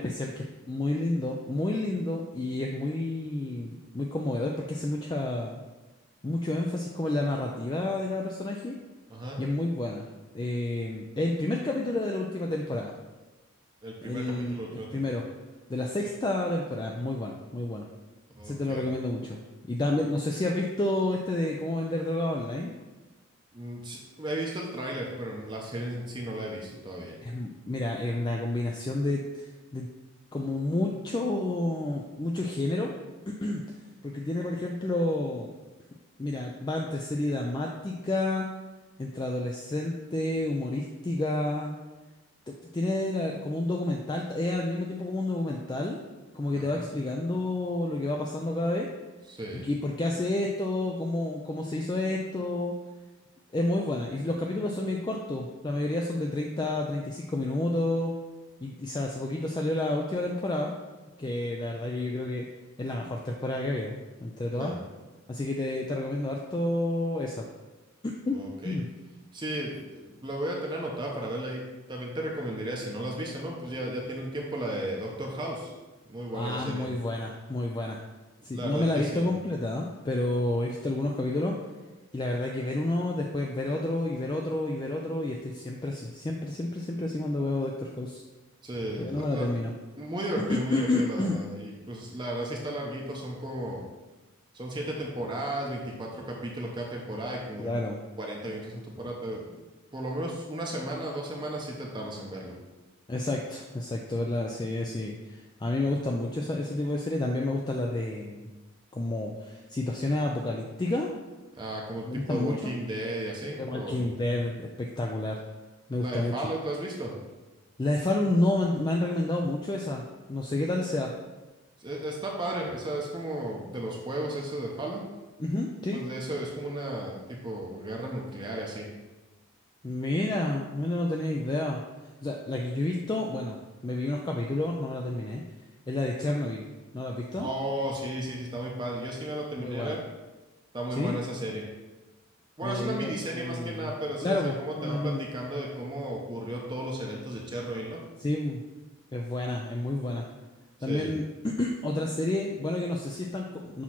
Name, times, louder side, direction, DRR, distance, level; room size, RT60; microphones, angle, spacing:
voice 1, 0.0-5.6 6.2-8.8 9.4-10.0 10.3-12.9 14.0-15.2 15.7-17.9 18.4-19.4 19.6-22.7 27.2-29.9 30.3-32.9 33.3-33.6 34.0-35.5 36.2-38.5 39.0-41.7 42.5-46.0 46.3-48.9 49.5-52.8 53.5-58.2 58.6-60.7 61.2-62.5 62.8-64.7 65.3-67.5 68.0-68.4 68.6-68.9 76.3-78.0 78.4-81.6 82.1-88.2 89.0-89.7 90.4-91.4 97.6-98.0 103.1-108.5 108.9-111.1 112.0-112.7 113.6-115.4 115.9-116.3 117.8-120.0 120.3-121.1 125.4-126.0 129.8-131.8 132.2-133.6 133.8-135.4 135.9-136.6 136.9-137.5 139.6-140.0 141.0-141.2 142.6-143.9 144.2-145.3 148.2-148.6 149.1-150.3 150.8-153.8, left 2 dB, 20° left, 0 dB, 0.3 m, -30 dB
voice 2, 13.8-15.2 15.7-16.1 18.3-18.8 23.5-27.2 46.5-46.8 49.3-49.6 64.6-64.8 68.3-68.8 69.3-71.6 71.9-75.7 76.1-76.9 78.5-79.3 88.6-89.5 90.0-93.9 94.5-97.7 98.2-99.6 99.9-102.6 111.6-114.1 116.0-117.1 121.8-125.0 125.9-128.9 137.3-140.0 140.7-141.7 142.6-148.0 150.9-151.1, right 1 dB, 20° right, -1 dB, 0.7 m, -34 dB
6.2 x 2.9 x 5.7 m, 1.2 s
head